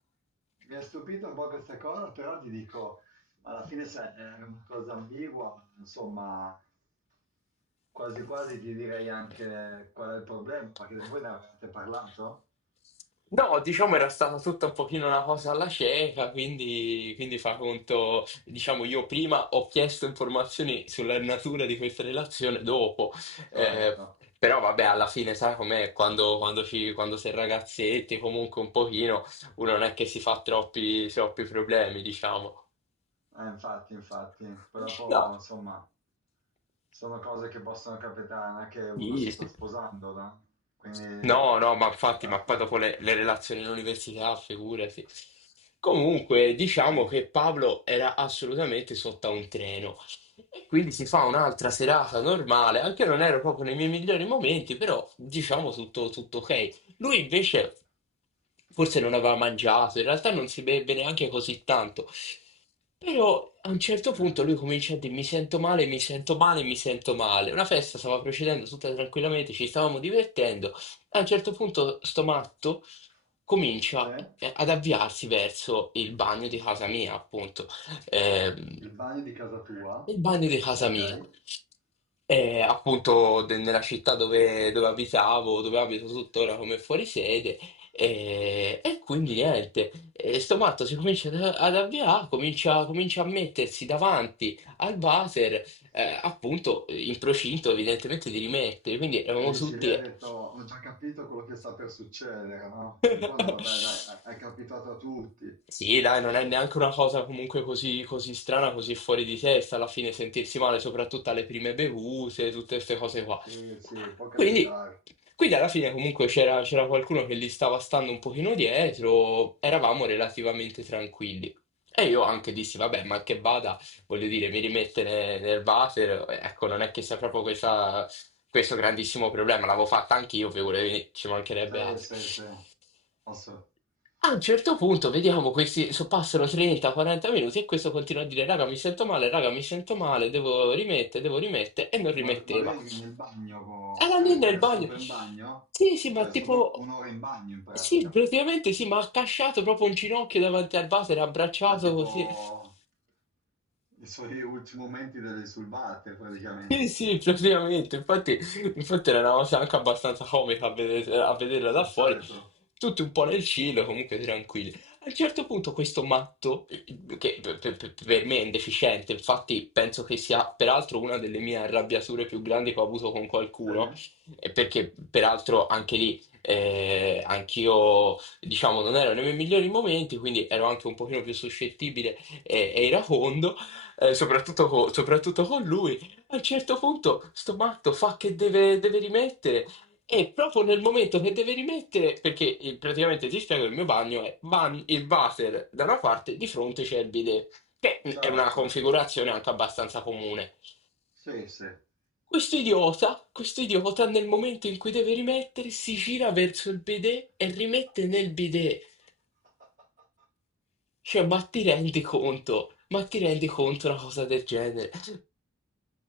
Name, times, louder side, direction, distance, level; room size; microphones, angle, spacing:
voice 1, 0.6-3.0 3.4-6.5 7.9-12.4 23.5-24.1 33.3-35.9 36.9-40.4 40.8-41.4 42.2-42.6 46.8-47.1 64.1-64.3 74.0-74.3 78.8-80.1 80.8-81.3 99.4-105.6 113.5-114.9 131.7-132.6 133.3-133.6 142.2-145.6 146.2-148.0 151.7-152.7 154.0-156.8 161.7-162.4 173.7-174.0 198.1-198.7 201.2-201.8, right 1 dB, 40° right, 1.4 m, -39 dB
voice 2, 13.3-23.9 24.4-32.5 34.8-35.3 39.0-39.3 41.2-45.2 45.8-50.2 50.5-56.7 57.0-57.7 58.8-62.4 63.0-73.0 73.5-74.1 74.4-78.7 80.1-81.2 81.5-81.6 82.3-100.0 103.0-104.1 105.7-113.6 114.0-114.1 114.4-114.7 115.4-121.5 121.9-128.2 128.5-131.9 132.2-132.4 134.2-143.0 144.0-145.1 145.8-146.7 147.8-152.3 156.7-162.1 162.8-173.9 174.4-174.9 175.1-176.2 176.4-186.0 186.3-189.8 190.1-197.4 197.8-200.7 202.3-208.8 211.0-212.7 212.9-215.2, left 4 dB, 30° left, 0.5 m, -26 dB
7.1 x 2.6 x 2.3 m
head